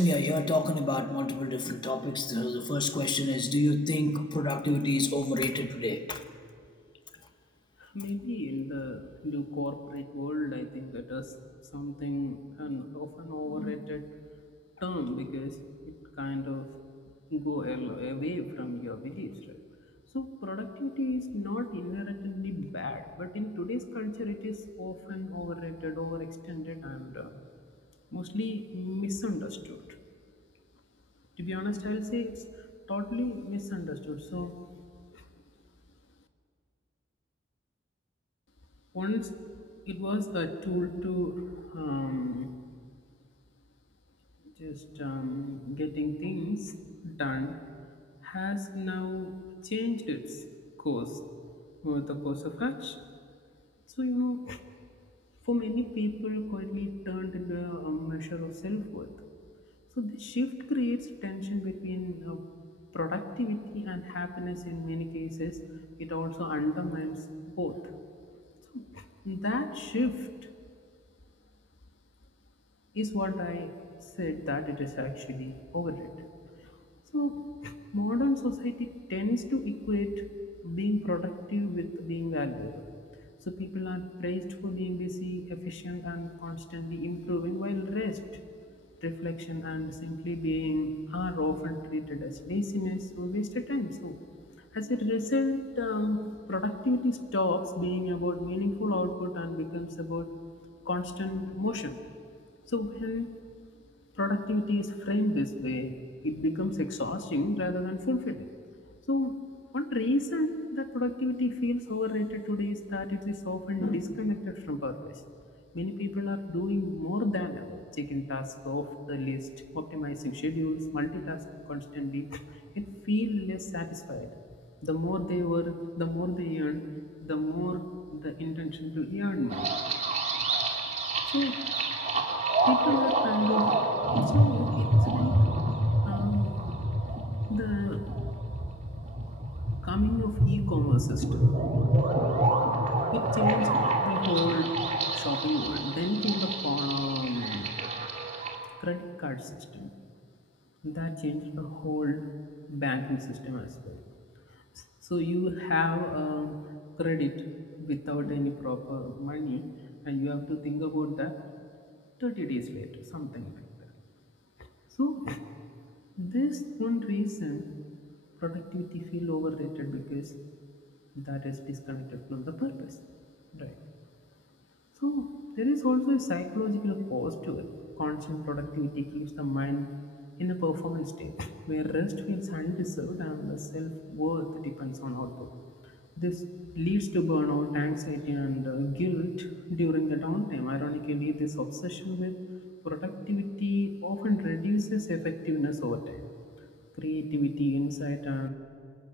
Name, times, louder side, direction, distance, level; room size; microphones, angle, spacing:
voice 1, 0.0-6.2, left 1 dB, 25° left, 1.4 m, -28 dB
voice 2, 7.8-11.2 11.7-14.0 14.8-15.5 16.2-16.7 17.3-19.6 20.1-27.4 28.1-29.8 31.4-32.4 32.9-34.5 35.1-35.2 38.9-39.3 39.9-42.5 44.6-46.7 47.0-47.5 48.2-49.3 49.6-50.4 50.8-51.1 51.8-53.0 54.0-54.6 55.5-59.1 60.0-62.4 62.9-65.6 66.0-67.2 67.6-67.7 68.7-70.3 72.9-73.7 74.2-76.3 77.1-80.1 80.6-82.8 83.4-88.2 89.0-94.2 94.7-100.3 100.8-102.0 102.7-103.3 104.2-105.9 106.2-108.5 109.1-109.4 109.7-115.1 115.7-119.5 119.7-121.4 121.7-122.4 122.7-124.3 124.8-126.8 127.2-127.8 128.1-129.7 131.3-131.6 132.7-133.7 134.1-135.4 136.0-136.5 137.5-138.0 139.8-141.5 143.1-143.8 144.0-144.8 145.1-147.7 148.8-149.9 150.8-152.2 152.7-154.0 155.1-156.5 157.0-157.4 157.8-159.6 160.0-161.3 162.2-162.9 163.1-163.5 165.0-165.4 166.2-167.6 168.4-170.3 171.1-172.9 173.5-173.8 175.0-177.7 178.0-179.9 180.4-185.5 186.2-186.4 186.7-192.3 192.8-196.2 197.0-198.5, left 1 dB, 85° left, 1.7 m, -32 dB
sound 1, 129.5-148.6, right 1 dB, 40° right, 2.8 m, -27 dB
25.5 x 21.0 x 9.4 m
head